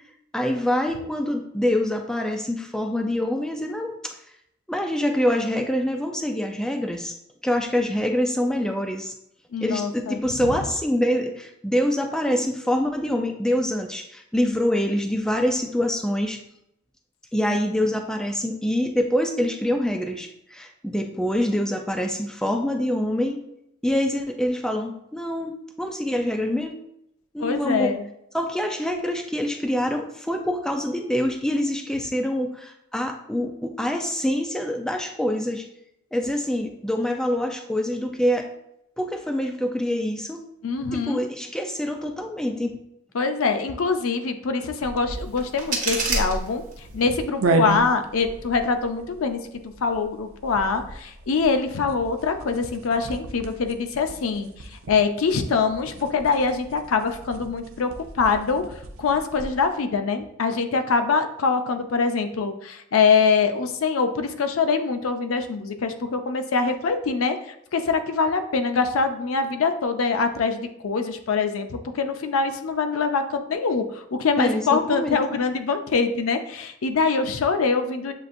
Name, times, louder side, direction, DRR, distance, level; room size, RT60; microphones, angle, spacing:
voice 1, 0.3-4.2 4.7-7.1 7.4-9.1 9.6-16.4 17.3-23.4 23.8-26.7 27.3-27.9 28.3-35.7 36.1-38.5 39.0-40.4 40.9-42.7 74.4-75.4, left 1 dB, 5° left, 2 dB, 0.4 m, -25 dB
voice 2, 9.5-10.5 27.4-28.0 40.6-41.2 43.1-46.6 46.9-49.4 49.8-54.5 54.9-58.6 59.0-78.1, left 4 dB, 80° left, 8 dB, 0.5 m, -24 dB
sound 1, 44.8-59.7, right 3 dB, 85° right, 0.5 m, -34 dB
sound 2, 45.1-47.1, right 3 dB, 40° right, 1.2 m, -28 dB
7.4 x 2.5 x 2.6 m, 0.78 s
head